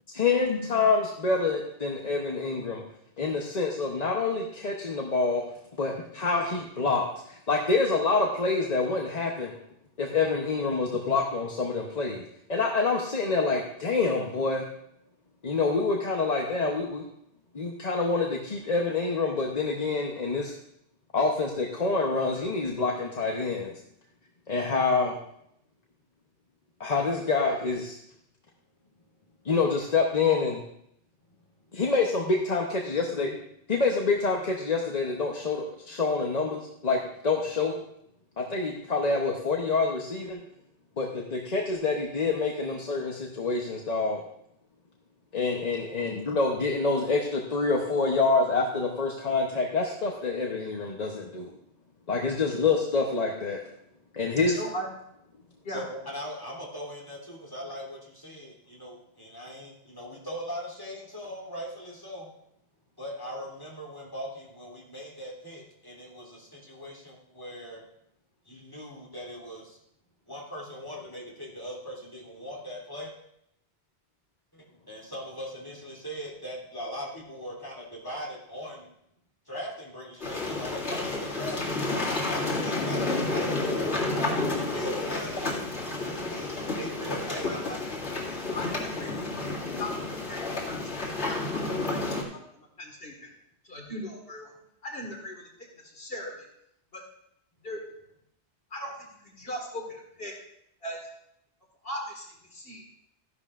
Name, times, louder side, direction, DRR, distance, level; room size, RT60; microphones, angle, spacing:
voice 1, 0.1-2.8 3.2-5.4 5.8-9.5 10.0-14.6 15.4-17.0 17.5-20.5 21.1-23.7 24.5-25.2 26.8-28.0 29.4-30.6 31.7-33.4 33.7-37.7 38.4-40.4 41.0-44.2 45.3-51.5 52.1-53.6 54.1-54.6, left 4 dB, 40° left, 0 dB, 1.0 m, -27 dB
voice 2, 54.5-54.9 55.6-55.8 85.1-85.3 87.4-89.1 89.4-89.9 90.3-91.6 91.9-92.0 92.3-93.3 93.7-94.5 94.8-95.5 96.0-96.5 96.9-97.0 97.6-97.8 98.7-98.9 99.2-99.8 100.2-100.3 100.8-101.0 101.8-102.8, equal, 55° left, 0 dB, 2.0 m, -38 dB
voice 3, 55.7-62.3 63.0-67.8 68.4-69.8 70.3-73.1 74.5-78.9 79.5-81.8 82.3-85.6 86.0-86.5 86.7-87.7, equal, 20° left, -5 dB, 3.1 m, -40 dB
sound 1, 80.2-92.2, left 2 dB, 80° left, 2.5 m, -30 dB
14.5 x 11.0 x 2.5 m, 0.76 s
omnidirectional pair, 1.1 m